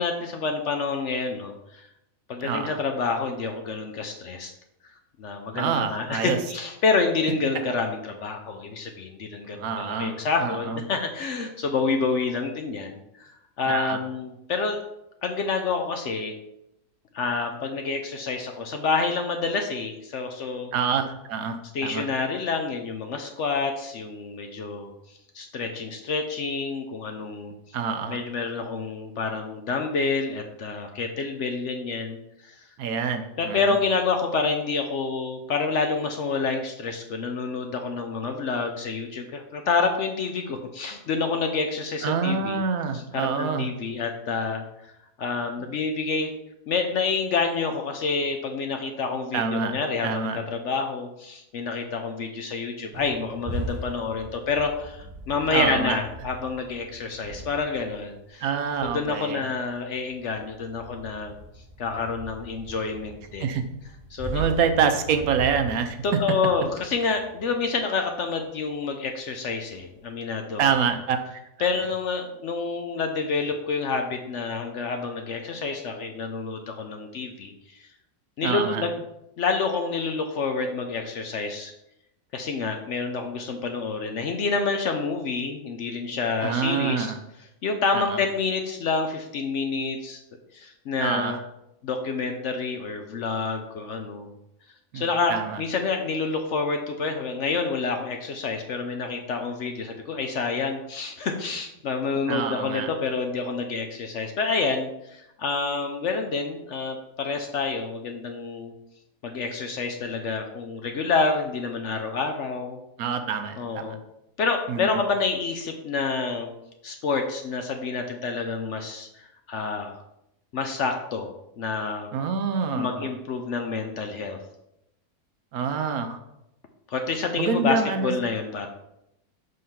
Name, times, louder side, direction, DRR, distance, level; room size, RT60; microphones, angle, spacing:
voice 1, 0.0-1.9 2.3-4.5 5.2-13.3 13.6-14.8 15.2-16.3 17.1-20.7 21.7-24.9 25.3-27.5 28.1-32.2 32.4-32.6 33.4-42.6 42.9-44.6 45.2-46.4 46.7-58.4 58.8-61.3 61.8-63.5 64.1-64.5 66.0-70.6 71.6-77.9 78.4-78.9 79.4-81.7 82.3-87.1 87.6-90.2 90.5-91.4 91.8-94.3 94.9-108.7 109.2-112.8 113.5-114.0 114.4-116.5 116.8-119.9 120.5-121.3 121.6-122.1 122.7-124.4 126.9-128.7, left 4 dB, 60° left, 5 dB, 0.8 m, -28 dB
voice 2, 2.4-2.8 5.5-6.4 9.6-10.8 13.7-14.0 20.7-22.1 27.7-28.2 32.8-33.8 42.0-43.7 45.6-45.7 49.3-49.8 50.0-50.4 55.5-56.0 58.4-59.4 63.4-63.6 64.3-66.0 70.6-71.7 78.4-78.9 86.4-87.2 87.9-88.2 91.0-91.4 94.9-95.0 95.3-95.6 102.3-102.9 113.0-114.0 114.7-115.0 122.1-123.1 125.5-126.2 127.4-128.1, right 6 dB, 70° right, 7 dB, 1.1 m, -26 dB
sound 1, 52.9-67.9 68.3-68.5 69.3-69.9, right 1 dB, 30° right, 0.7 m, -40 dB
5.3 x 3.8 x 5.7 m, 0.85 s
omnidirectional pair, 1.6 m